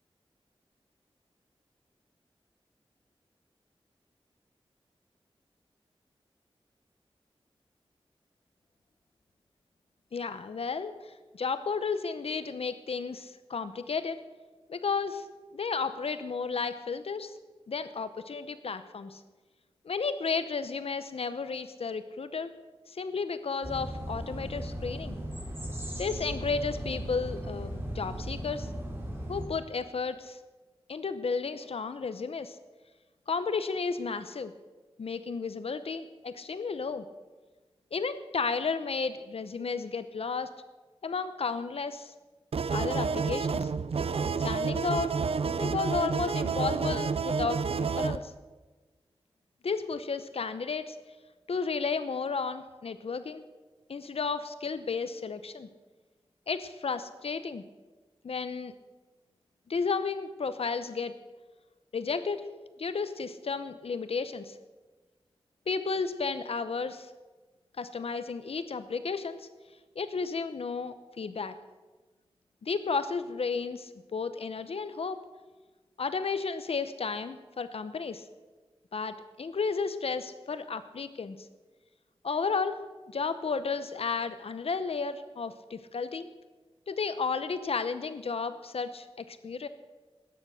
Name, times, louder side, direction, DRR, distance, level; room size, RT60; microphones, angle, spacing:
voice 1, 10.1-14.2 14.7-15.3 15.5-17.3 17.7-19.2 19.8-22.5 22.9-25.2 26.0-28.7 29.3-30.4 30.9-32.6 33.3-34.5 35.0-37.0 37.9-40.5 41.0-42.1 42.7-43.7 44.4-45.2 45.6-48.3 49.6-51.0 51.5-53.4 53.9-55.7 56.5-57.6 58.2-58.7 59.7-61.1 61.9-62.5 62.8-64.6 65.7-67.1 67.8-69.5 70.0-71.6 72.6-75.2 76.0-78.3 78.9-81.5 82.2-82.8 83.1-86.3 86.9-89.7, left 5 dB, 80° left, 11 dB, 0.8 m, -33 dB
sound 1, 23.6-29.4, right 1 dB, 20° right, 5.2 m, -37 dB
sound 2, 42.5-48.2, right 5 dB, 75° right, 0.6 m, -29 dB
20.0 x 10.0 x 6.4 m, 1.2 s
wide cardioid pair, 100°, 10 cm